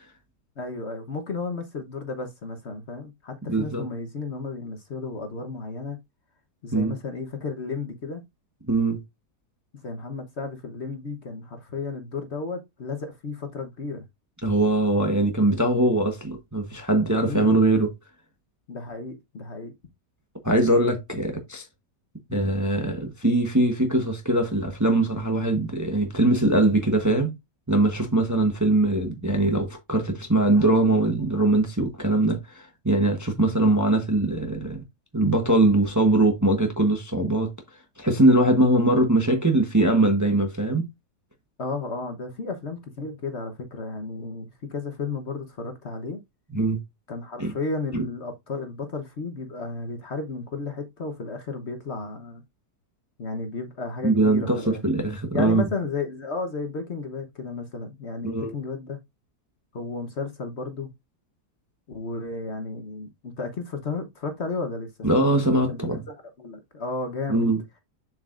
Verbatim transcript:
ايوه ايوه، ممكن هو يمثل الدور ده بس مثلا، فاهم؟ حتى في ناس بالظبط. مميزين ان هم بيمثلوا ادوار معينه، زي مم. مثلا ايه، فاكر الليمبي كده؟ مم. زي محمد سعد في الليمبي، كان حرفيا الدور دوت لزق فيه فتره كبيره. هو يعني كان بتاعه هو أصلا، مفيش حد يعرف يعمله امم. غيره. ده حقيقي، ده حقيقي. وعايز أقول لك آه، في في في قصص كده في الافلام بصراحه الواحد يعني بتلمس القلب كده، فاهم؟ لما تشوف مثلا فيلم، يعني لو فكرت تسمع الدراما والرومانسي والكلام ده، يعني هتشوف مثلا معاناة ال- البطل وصبره في مواجهة كل الصعوبات، تحس ان الواحد مهما مر بمشاكل في امل دايما، فاهم؟ اه اه، ده في افلام كتير كده على فكره، يعني في كذا فيلم برضه اتفرجت عليه. مم. كان حرفيا الابطال، البطل فيه بيبقى بيتحارب من كل حته، وفي الاخر بيطلع يعني بيبقى حاجه كبيره في بينتصر في الاخر. الاخر، يعني اه. مثلا زي زي- اه زي بريكنج باد كده مثلا. يعني مم. بريكنج باد ده هو مسلسل برضه، ويعني انت اكيد اتفرجت اتفرجت عليه ولا لسه؟ اه، سمعت عشان كده طبعا. عايز احرقهولك. اه جامد. مم.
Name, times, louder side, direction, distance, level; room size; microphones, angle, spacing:
voice 1, 0.6-6.0 6.6-8.2 9.8-14.0 17.2-17.6 18.7-19.7 41.6-46.2 47.1-52.4 53.2-54.8 55.3-59.0 59.7-60.9 61.9-65.1 65.7-67.5, left 3 dB, 45° left, 1.2 m, -33 dB
voice 2, 3.5-3.8 6.7-6.9 8.7-9.0 14.4-17.9 20.4-21.7 22.3-27.3 27.7-34.8 35.1-37.5 38.0-40.8 46.5-46.8 47.4-47.5 47.9-48.0 54.0-55.7 58.2-58.5 65.0-66.0 67.3-67.6, right 2 dB, 15° right, 1.0 m, -22 dB
7.1 x 6.5 x 2.5 m
omnidirectional pair, 1.7 m